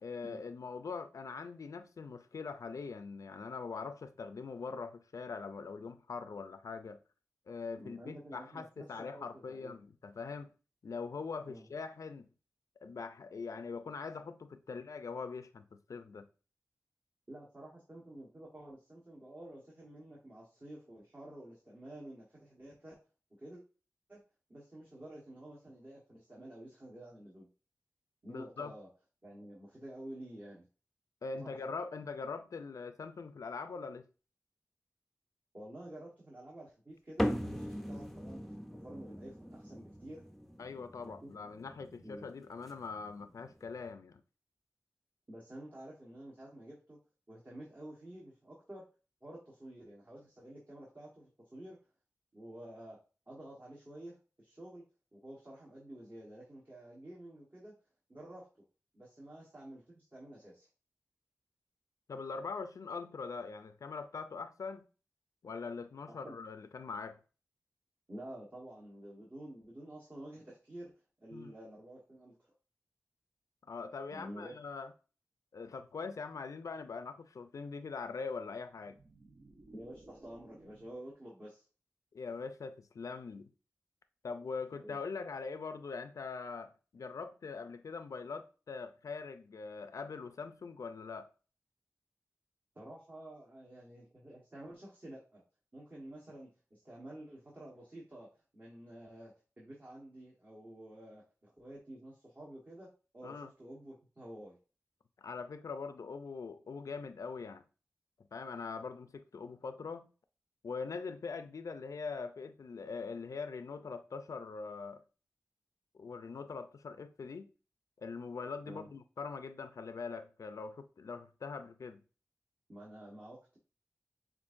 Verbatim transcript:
آه، الموضوع انا عندي نفس المشكله حاليا، يعني انا ما بعرفش استخدمه بره في الشارع لو لو اليوم حر ولا حاجه. آه، في انت عندك البيت العين بحسس عليه بتحسها قوي في حرفيا، العين. انت فاهم. لو هو في مم. الشاحن بح يعني بكون عايز احطه في التلاجة وهو بيشحن في الصيف ده. لا بصراحة السامسونج غير كده خالص. السامسونج اه لو سخن منك مع الصيف والحر والاستعمال وانك فاتح داتا وكده، بس مش لدرجة ان هو مثلا يضايقك في الاستعمال او يسخن زيادة عن اللزوم. دي بالظبط. نقطة يعني مفيدة قوي ليه يعني. آه، انت صح. جربت انت جربت السامسونج في الالعاب ولا لسه؟ والله جربته في الالعاب على الخفيف كده. طبعا طبعا مقارنة بالايفون احسن بكتير. ايوه طبعا، لا من ناحيه الشاشه دي الامانه ما ما فيهاش كلام يعني. بس انت عارف ان انا من ساعه ما جبته واهتميت قوي فيه مش اكتر حوار التصوير. يعني حاولت استغل الكاميرا بتاعته في التصوير واضغط عليه شويه في الشغل، وهو بصراحه مأدي وزياده. لكن كجيمنج وكده جربته بس ما استعملتوش استعمال اساسي. طب ال اربعة وعشرين الترا ده يعني الكاميرا بتاعته احسن ولا ال احسن. اتناشر اللي كان معاك؟ لا طبعا ده بدون بدون اصلا وجه تفكير ال مم. اربعة وعشرين الترا. اه طب يا عم، يعني آه، طب كويس يا عم، عايزين بقى نبقى ناخد صورتين دي كده على الرايق ولا اي حاجه. يا باشا تحت امرك يا باشا، هو اطلب بس. يا باشا تسلم لي. طب وكنت هقول لك على ايه برضو، يعني انت جربت قبل كده موبايلات خارج آه، ابل وسامسونج ولا لا؟ صراحة يعني استعمال شخصي لأ. ممكن مثلا استعمال فترة بسيطة من آه، في البيت عندي أو آه، إخواتي ناس صحابي وكده. أه اه شفت أوبو وشفت هواوي. على فكره برضو اوبو اوبو جامد قوي يعني. انت فاهم، انا برضو مسكت اوبو فتره، ونازل فئه جديده اللي هي فئه ال- اللي هي الرينو تلتاشر، آه، والرينو تلتاشر اف دي. الموبايلات دي برضو أه محترمه جدا، خلي بالك لو شفت لو شفتها قبل كده. ما أنا مع أختي.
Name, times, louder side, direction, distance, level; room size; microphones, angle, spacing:
voice 1, 0.0-7.0 7.5-10.5 10.8-12.3 12.8-16.3 28.3-28.7 31.2-34.1 40.6-44.2 62.1-64.8 65.4-67.2 71.3-71.5 73.7-74.9 75.5-79.0 82.1-83.5 84.2-91.3 103.2-103.5 105.2-107.6 108.3-110.1 110.6-115.0 115.9-117.5 118.0-122.0, left 4 dB, 85° left, 0.4 m, -42 dB
voice 2, 7.8-9.7 11.5-11.7 17.3-23.0 23.4-23.6 24.1-24.2 24.5-27.5 28.2-28.9 29.2-30.7 31.4-31.5 35.5-38.4 38.7-40.2 41.0-41.3 42.0-42.3 45.3-47.0 47.3-48.8 49.2-51.8 52.3-53.0 53.3-54.8 55.1-57.7 58.1-58.4 58.9-60.7 66.2-66.3 68.1-70.9 71.2-72.3 74.1-74.5 79.7-81.6 84.8-85.0 92.7-95.4 95.7-98.3 98.5-102.9 103.1-104.6 118.6-118.9 122.7-123.6, right 1 dB, 35° right, 1.3 m, -50 dB
sound 1, 37.2-43.9, equal, ahead, 0.5 m, -41 dB
sound 2, 78.6-81.1, right 2 dB, 65° right, 1.0 m, -59 dB
7.2 x 2.5 x 2.6 m
wide cardioid pair, 80°, 5 cm